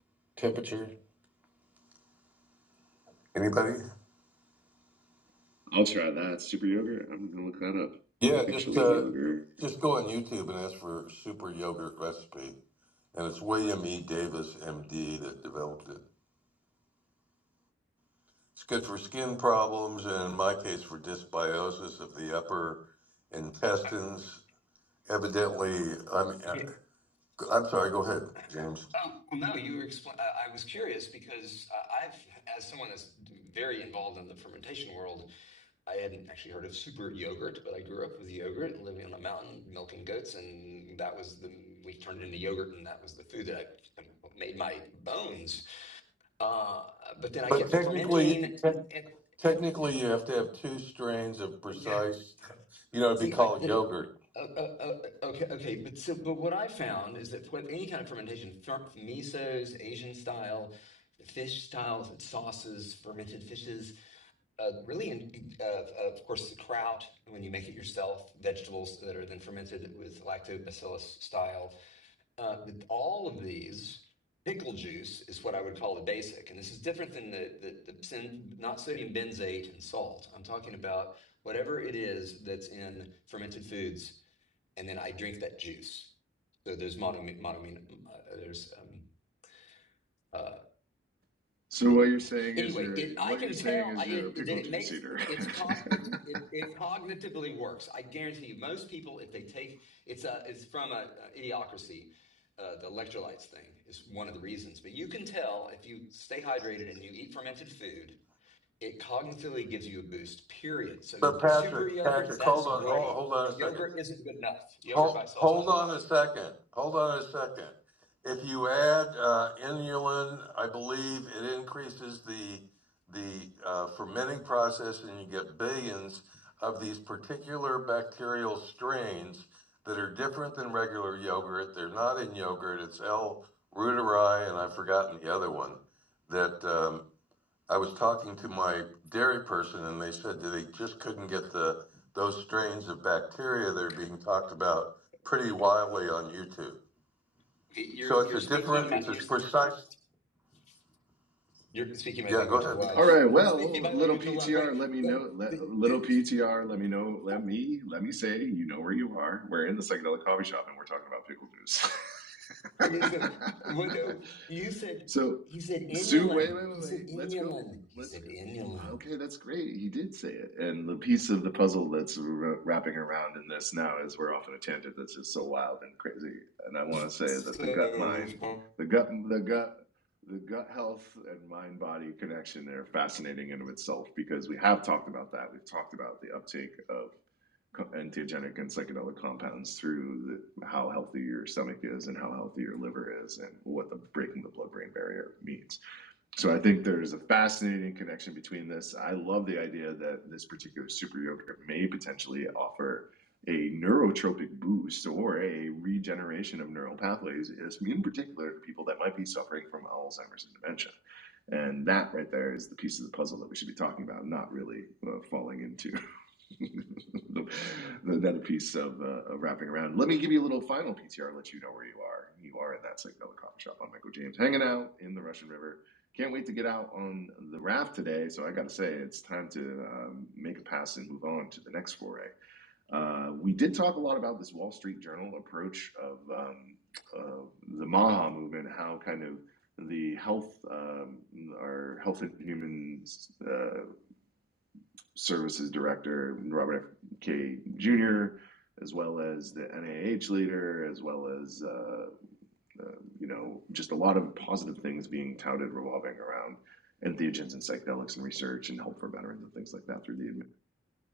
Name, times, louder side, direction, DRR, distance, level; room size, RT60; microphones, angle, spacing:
voice 1, 0.4-0.9 3.3-3.9 8.2-9.1 9.6-12.5 13.1-16.0 18.7-22.7 23.3-24.3 25.1-26.6 27.4-28.8 47.5-48.4 48.6-48.7 49.4-52.1 52.9-54.0 111.2-113.7 114.9-115.1 115.4-117.7 118.2-122.6 123.1-126.2 126.6-129.4 129.8-133.3 133.7-135.7 136.3-137.0 137.7-138.8 139.1-141.7 142.1-144.8 145.2-146.7 148.0-149.0 149.3-149.8 152.3-152.8, equal, 10° right, 3 dB, 3.0 m, -31 dB
voice 2, 5.7-7.9 8.7-9.4 91.7-96.2 152.9-163.9 165.1-165.4 165.9-167.6 168.0-168.1 168.8-178.3 178.8-179.7 180.3-187.1 187.7-203.0 203.5-216.2 216.6-216.8 217.1-225.7 226.1-236.7 237.1-239.4 239.8-243.9 245.2-246.9 247.2-252.2 252.7-256.8 257.0-260.4, right 2 dB, 55° right, 8 dB, 1.4 m, -33 dB
voice 3, 28.9-43.7 44.0-46.0 46.4-49.0 51.7-52.1 52.5-52.6 53.2-53.7 54.3-64.3 64.6-74.0 74.4-84.2 84.8-86.1 86.6-89.0 89.4-89.8 90.3-90.6 92.6-95.0 95.3-96.0 96.3-102.3 102.6-108.1 108.4-113.1 113.6-115.7 143.9-144.1 147.7-149.3 150.7-150.8 151.7-153.0 153.3-154.7 155.0-155.1 155.5-155.6 155.9-156.0 157.3-157.4 162.8-163.2 163.7-165.0 165.5-169.0 176.9-178.6, left 2 dB, 40° left, 3 dB, 3.2 m, -38 dB
22.0 x 18.0 x 2.3 m, 0.34 s
head